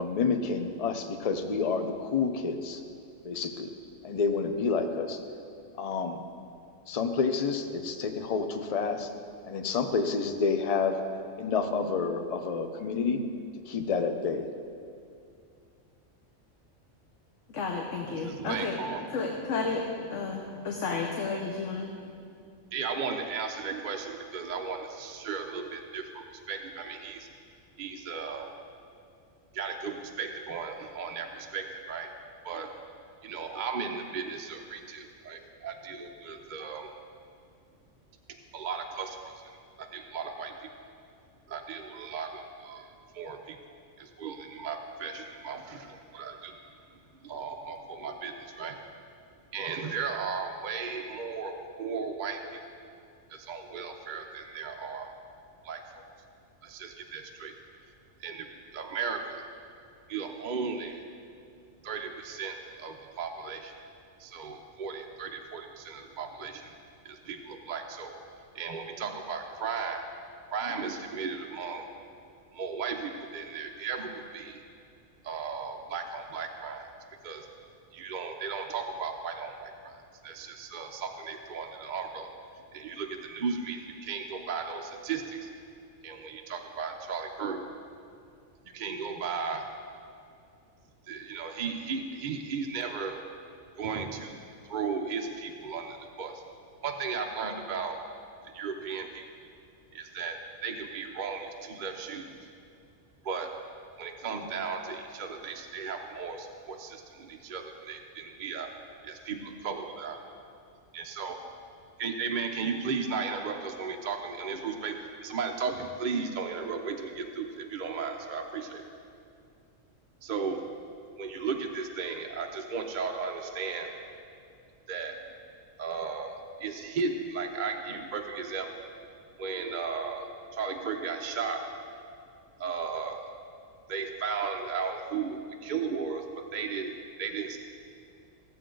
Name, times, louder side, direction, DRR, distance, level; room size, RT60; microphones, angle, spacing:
voice 1, 0.0-2.8 3.2-3.7 4.0-5.2 5.8-6.2 6.9-9.1 9.4-11.0 11.4-13.2 13.7-14.5, left 5 dB, 40° left, 6 dB, 0.5 m, -29 dB
voice 2, 17.5-18.8 19.1-19.8 20.1-21.9, left 4 dB, 65° left, 0 dB, 1.2 m, -32 dB
voice 3, 18.0-19.5 20.2-20.7 22.7-27.3 27.8-28.5 29.5-32.1 32.4-32.7 33.2-36.9 38.5-40.7 41.5-42.9 43.1-46.6 47.2-48.8 49.5-52.6 53.3-55.1 55.6-55.8 56.6-57.5 58.2-59.4 60.1-61.0 61.8-63.7 64.2-66.7 67.0-68.1 68.5-70.0 70.5-71.9 72.5-74.6 75.2-76.9 77.2-77.5 77.9-82.3 82.7-85.5 86.0-87.6 88.7-89.6 91.1-93.2 93.8-96.4 96.8-98.0 98.4-99.2 99.9-102.5 103.2-103.5 104.0-108.7 109.0-109.4 109.6-110.2 110.9-111.4 112.0-118.8 120.2-120.6 121.2-123.9 124.9-125.2 125.8-128.7 129.4-130.2 130.5-131.6 132.6-133.3 133.9-137.6, right 5 dB, 45° right, 3 dB, 0.7 m, -35 dB
15.5 x 7.7 x 3.8 m, 2.4 s
omnidirectional pair, 1.4 m